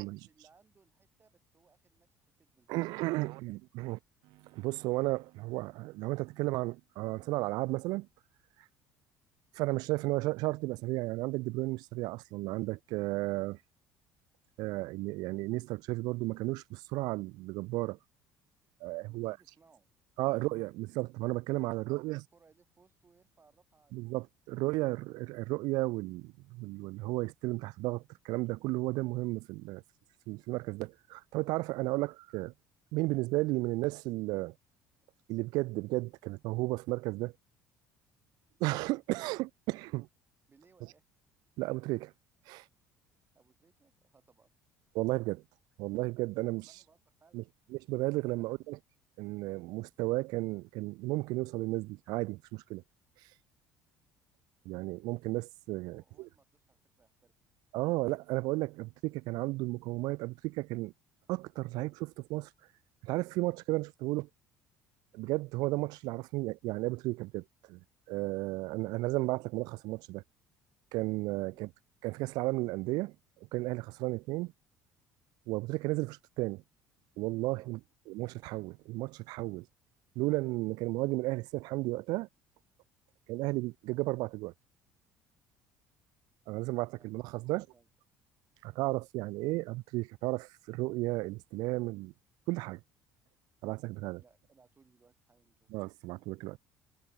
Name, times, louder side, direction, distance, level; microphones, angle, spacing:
voice 1, 0.0-3.6 19.0-19.9 21.7-24.2 40.5-41.0 43.3-44.5 46.5-47.5 48.3-48.5 55.9-57.3 71.4-71.7 77.5-77.7 86.9-87.9 94.2-95.7, right 4 dB, 30° right, 7.3 m, -66 dB
voice 2, 2.7-4.0 4.3-8.1 9.5-13.6 14.6-18.0 18.8-19.4 20.2-22.2 23.9-29.8 30.3-32.5 32.9-34.5 35.3-37.3 38.6-40.1 41.6-42.1 42.5-42.6 44.9-45.4 45.8-46.7 47.3-47.4 47.7-48.8 49.2-52.8 54.7-56.3 57.7-60.9 61.3-62.5 63.0-64.3 65.1-67.8 68.1-70.2 70.9-71.7 72.0-73.1 73.5-74.5 75.5-76.6 77.2-77.8 78.1-79.7 80.2-82.3 83.3-84.5 86.5-87.6 88.6-92.1 92.5-92.8 93.6-94.2 95.7-96.6, right 21 dB, 65° right, 0.6 m, -33 dB
hypercardioid pair, 60°, 8 cm